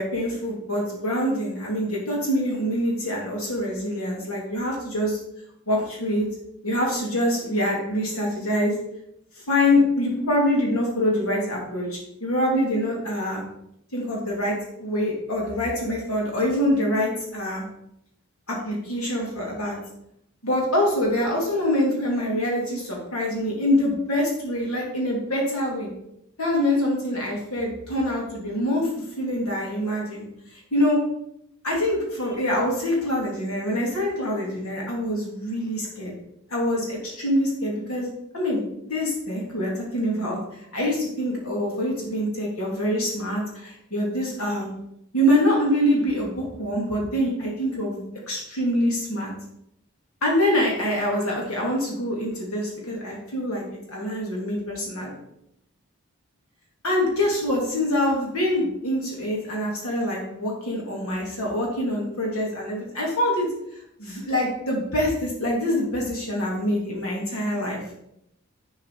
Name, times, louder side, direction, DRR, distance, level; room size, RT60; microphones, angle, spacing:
voice 1, 0.0-5.2 5.7-6.3 6.6-8.7 9.4-13.4 13.9-17.6 18.5-19.8 20.4-25.9 26.4-28.9 29.2-30.3 30.5-31.0 31.6-36.1 36.5-38.1 38.3-38.6 38.9-40.4 40.7-44.7 45.1-48.0 48.3-49.3 50.2-55.2 56.8-63.5 64.0-67.8, left 1 dB, 80° left, -2 dB, 3.1 m, -25 dB
8.7 x 7.4 x 5.1 m, 0.79 s
head